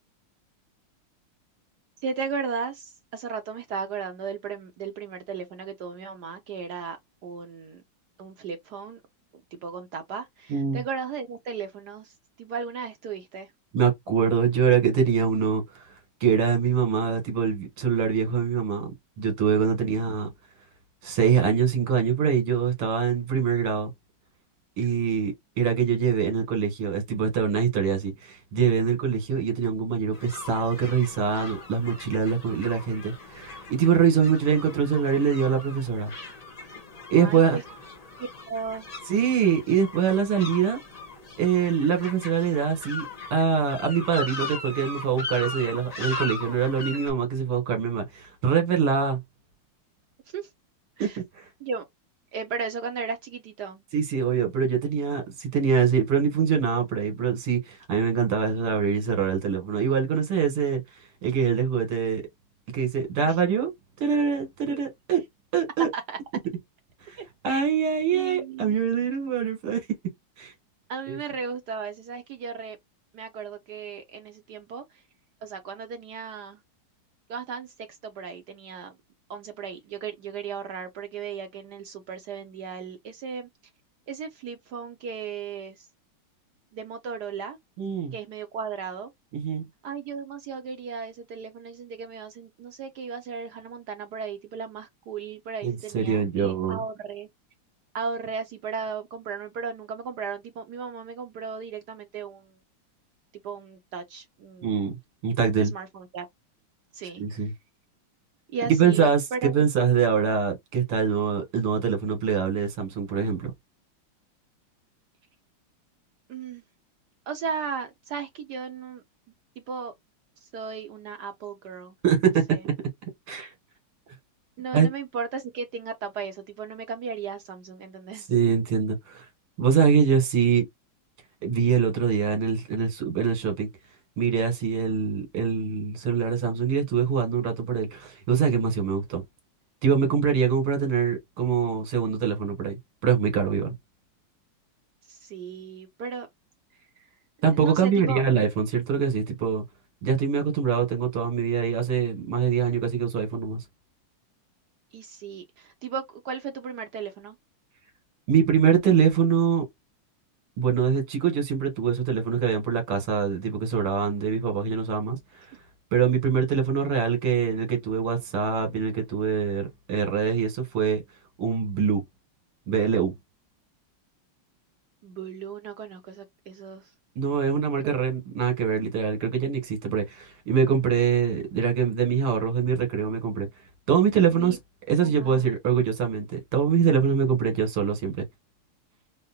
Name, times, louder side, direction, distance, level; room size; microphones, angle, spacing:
voice 1, 2.0-7.0 7.2-7.8 8.2-9.0 9.5-13.5 37.2-37.6 38.2-38.9 50.3-50.5 51.0-51.2 51.6-51.9 52.3-53.8 63.2-63.3 64.7-64.8 65.9-66.2 67.2-67.6 68.1-68.8 70.9-72.8 73.1-75.0 75.4-76.6 77.3-79.0 79.3-83.5 84.1-85.9 86.7-87.6 88.1-89.1 89.8-97.3 97.9-102.6 103.3-104.8 105.5-106.3 106.9-107.5 108.5-109.6 116.3-116.6 117.3-119.0 119.6-119.9 120.4-122.0 122.5-122.6 124.6-128.3 145.1-146.3 147.5-148.2 154.9-157.4 175.0-176.9 177.8-178.0 184.3-184.6 185.0-185.5, right 6 dB, 65° right, 1.0 m, -35 dB
voice 2, 13.7-15.8 16.2-18.9 19.2-20.3 21.0-23.9 24.8-36.1 37.1-37.6 39.1-40.8 41.4-49.2 51.0-51.5 53.9-60.8 61.2-62.2 62.7-63.7 64.0-65.2 65.5-65.9 67.1-67.2 67.4-69.9 70.4-70.5 71.1-71.2 87.8-88.1 89.3-89.6 95.6-96.8 104.6-105.0 105.2-105.7 107.2-107.5 108.7-113.5 122.0-122.7 123.3-123.5 124.7-124.9 128.3-129.3 129.6-130.7 131.4-133.7 134.2-139.2 139.8-143.8 147.4-149.6 150.0-153.6 158.3-159.7 160.6-165.2 165.9-171.0 171.4-172.0 172.7-173.1 177.2-183.5 183.9-184.6 184.9-188.3, right 7 dB, 85° right, 2.3 m, -24 dB
sound 1, 30.1-47.1, left 3 dB, 40° left, 0.5 m, -39 dB
4.7 x 2.0 x 2.9 m
omnidirectional pair, 2.4 m